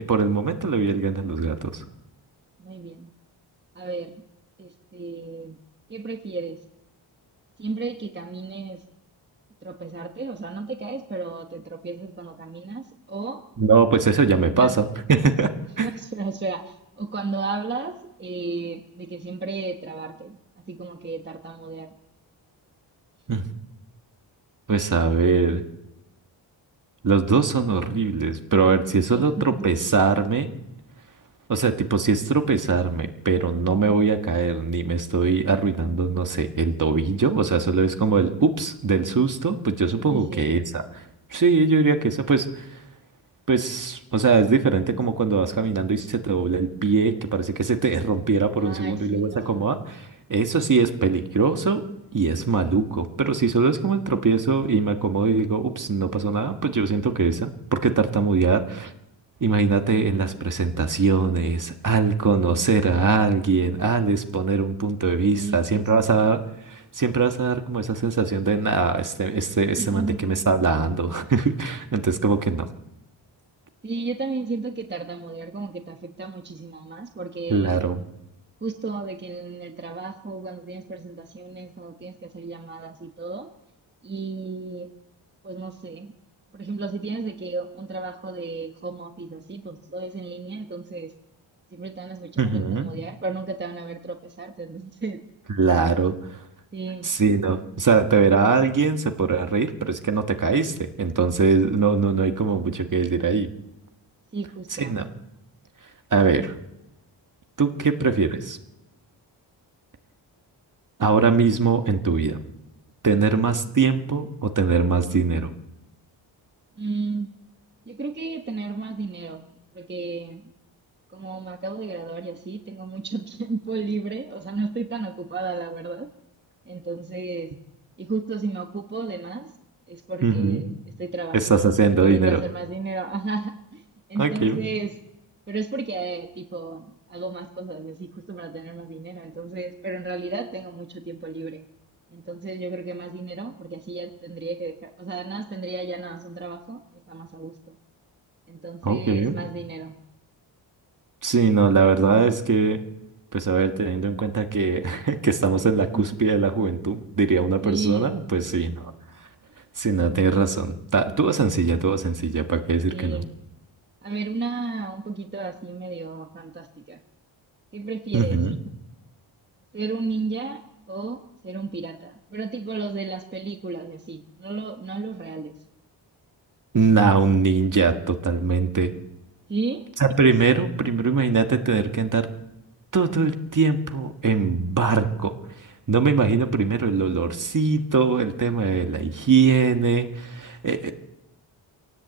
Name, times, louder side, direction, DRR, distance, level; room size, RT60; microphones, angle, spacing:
voice 1, 0.0-1.8 13.6-15.5 15.8-15.9 23.3-23.4 24.7-25.6 27.0-30.5 31.5-41.0 41.3-42.7 43.5-51.8 52.1-58.9 59.4-66.4 66.7-72.7 77.5-78.0 92.4-92.9 95.5-96.1 97.0-103.5 104.8-105.1 106.1-106.5 107.6-108.6 111.0-112.4 113.0-115.5 130.2-130.6 131.3-132.4 134.2-134.6 148.8-149.3 151.2-152.8 153.3-158.9 159.8-163.2 168.1-168.6 176.7-178.9 180.0-182.3 182.9-185.3 185.9-190.9, right 5 dB, 40° right, 6 dB, 1.6 m, -21 dB
voice 2, 2.6-3.1 3.7-4.2 4.6-5.6 5.9-6.6 7.6-8.8 9.6-13.4 14.5-14.8 15.8-21.9 29.1-29.6 40.1-40.5 48.6-49.7 65.3-66.4 69.8-70.3 73.8-77.8 78.6-83.5 84.0-84.9 85.4-86.1 86.5-91.1 91.7-95.2 96.7-97.2 104.3-105.0 116.8-117.3 117.9-120.4 121.1-126.1 126.7-127.5 128.0-129.5 129.9-131.8 132.0-133.8 134.1-135.0 135.5-141.7 142.1-147.8 148.5-150.0 155.9-156.1 157.6-158.1 162.9-163.4 164.0-167.0 167.7-168.4 169.7-175.6 179.5-179.9, right 3 dB, 25° right, 5 dB, 1.2 m, -33 dB
24.5 x 18.0 x 8.1 m, 0.88 s
wide cardioid pair, 145°, 47 cm